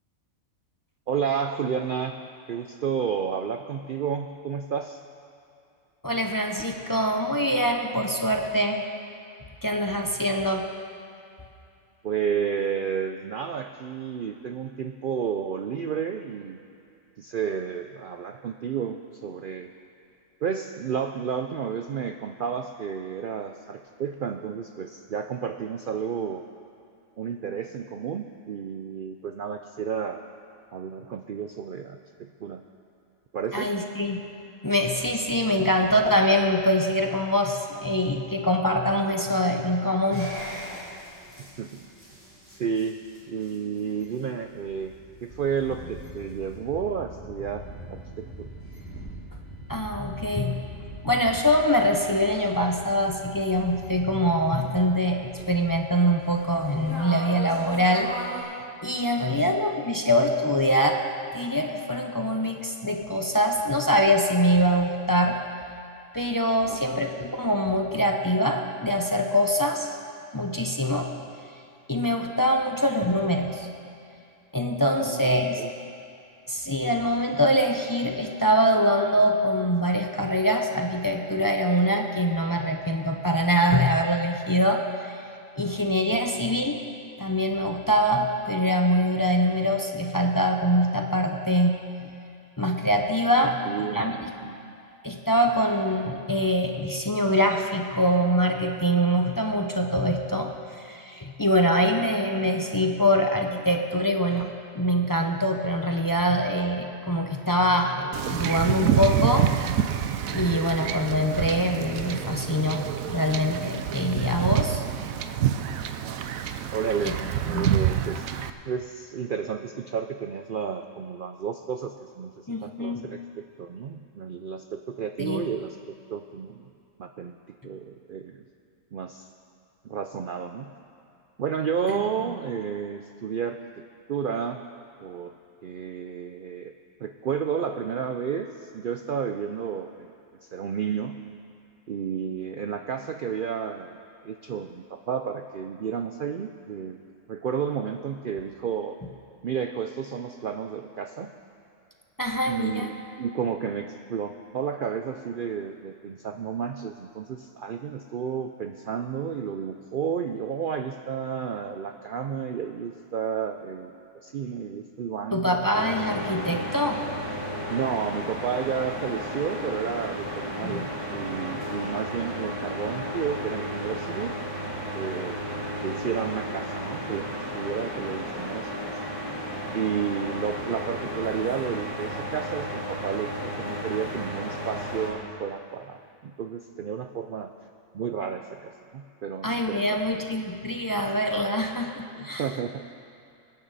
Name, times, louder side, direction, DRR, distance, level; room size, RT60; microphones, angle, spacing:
voice 1, 1.1-2.1 2.5-5.0 10.3-10.4 12.0-16.6 17.2-19.7 20.4-26.4 27.2-30.2 30.7-32.6 33.3-33.7 41.4-41.9 42.5-44.9 45.2-47.7 47.9-48.5 55.4-55.5 59.3-59.4 66.6-66.8 75.0-75.7 86.1-86.2 93.4-94.7 116.7-117.2 117.5-126.6 127.0-127.4 127.6-128.4 128.9-129.3 129.8-130.7 131.4-133.8 134.1-134.6 135.0-135.3 135.6-136.7 137.0-140.1 140.4-141.2 141.9-144.0 144.2-147.0 147.3-149.0 149.4-151.3 152.5-165.8 167.7-174.4 174.9-175.4 175.8-179.0 179.7-187.5 187.9-190.4 190.9-191.0 192.2-192.8, right 7 dB, 65° right, 7 dB, 0.5 m, -31 dB
voice 2, 6.0-8.8 9.6-10.6 33.5-34.2 34.6-40.3 49.7-50.6 51.0-58.1 58.8-61.0 61.3-65.4 66.1-70.0 70.3-71.1 71.9-73.7 74.5-75.6 76.5-85.2 85.6-86.8 87.2-91.8 92.0-92.1 92.6-93.6 93.9-94.3 95.0-104.5 104.7-109.5 110.3-114.8 117.0-117.1 117.5-117.8 122.5-123.2 125.2-125.4 131.9-132.0 152.2-152.9 165.3-167.0 170.6-170.8 189.4-192.5, equal, 20° left, 2 dB, 0.5 m, -24 dB
sound 1, 40.1-58.4, right 1 dB, 45° right, 4.5 m, -41 dB
Wind / Ocean / Boat Water vehicle, 108.1-118.5, right 10 dB, 85° right, 1.1 m, -27 dB
sound 2, 165.7-185.1, equal, 15° right, 4.0 m, -33 dB
23.5 x 9.6 x 4.1 m, 2.6 s
omnidirectional pair, 1.4 m